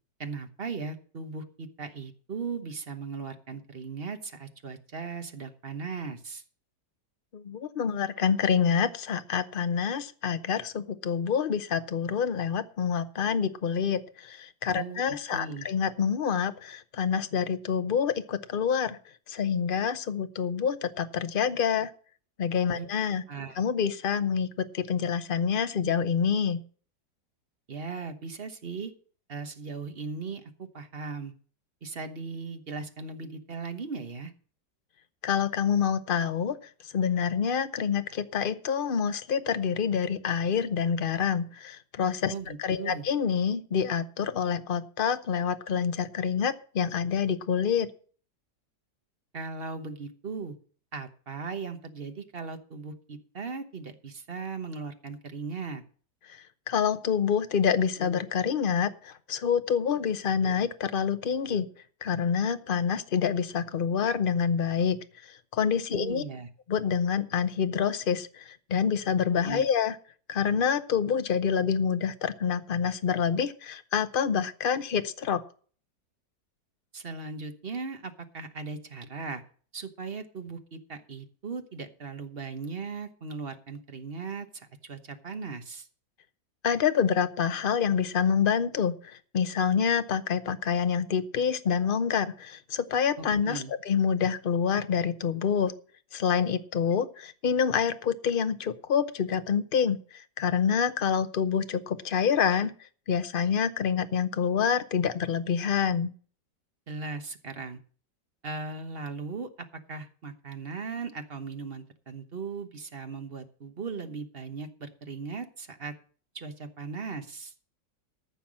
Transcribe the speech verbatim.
Kenapa ya tubuh kita itu bisa mengeluarkan keringat saat cuaca sedang panas? Tubuh mengeluarkan keringat saat panas agar suhu tubuh bisa turun lewat penguapan di kulit. Oh, Karena saat oke. keringat menguap, panas dari tubuh ikut keluar, sehingga suhu tubuh tetap terjaga. Bagaimana? Baiklah. Kamu bisa mengikuti penjelasannya sejauh ini? Ya, bisa sih. Eh, sejauh ini aku paham. Bisa dijelaskan lebih detail lagi nggak ya? Kalau kamu mau tahu, sebenarnya keringat kita itu mostly terdiri dari air dan garam. Proses Oh, berkeringat gitu. ini diatur oleh otak lewat kelenjar keringat yang ada di kulit. Kalau begitu, apa yang terjadi kalau tubuh kita tidak bisa mengeluarkan keringat? Kalau tubuh tidak bisa berkeringat, suhu tubuh bisa naik terlalu tinggi karena panas tidak bisa keluar dengan baik. Kondisi Oh ini iya, disebut dengan anhidrosis dan bisa ya. berbahaya karena tubuh jadi lebih mudah terkena panas berlebih atau bahkan heat stroke. Selanjutnya, apakah ada cara supaya tubuh kita itu tidak terlalu banyak mengeluarkan keringat saat cuaca panas? Ada beberapa hal yang bisa membantu, misalnya pakai pakaian yang tipis dan longgar, supaya panas Oke, lebih mudah keluar dari tubuh. Selain itu, minum air putih yang cukup juga penting, karena kalau tubuh cukup cairan, biasanya keringat yang keluar tidak berlebihan. jelas sekarang. Eh, lalu, apakah makanan atau minuman tertentu bisa membuat tubuh lebih banyak berkeringat saat cuaca panas?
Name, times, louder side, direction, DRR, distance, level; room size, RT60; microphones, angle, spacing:
voice 1, 0.2-6.4 14.7-15.0 15.3-15.7 22.7-22.9 23.3-23.6 27.7-28.9 29.3-31.3 31.8-34.3 42.3-43.1 49.3-50.6 50.9-55.8 65.9-66.5 69.3-69.7 76.9-79.4 79.7-85.9 93.2-93.7 106.9-107.8 108.4-115.9 116.3-117.5, right 4 dB, 40° right, 8 dB, 1.2 m, -38 dB
voice 2, 7.3-19.0 19.3-21.9 22.4-23.2 23.6-26.6 35.2-36.6 36.9-42.3 42.6-47.9 56.7-61.7 62.0-65.0 65.5-66.2 66.7-70.0 70.3-75.4 86.6-95.7 96.1-100.0 100.4-102.7 103.1-106.1, left 7 dB, 50° left, 11 dB, 0.6 m, -27 dB
14.5 x 5.7 x 7.5 m, 0.43 s
omnidirectional pair, 1.9 m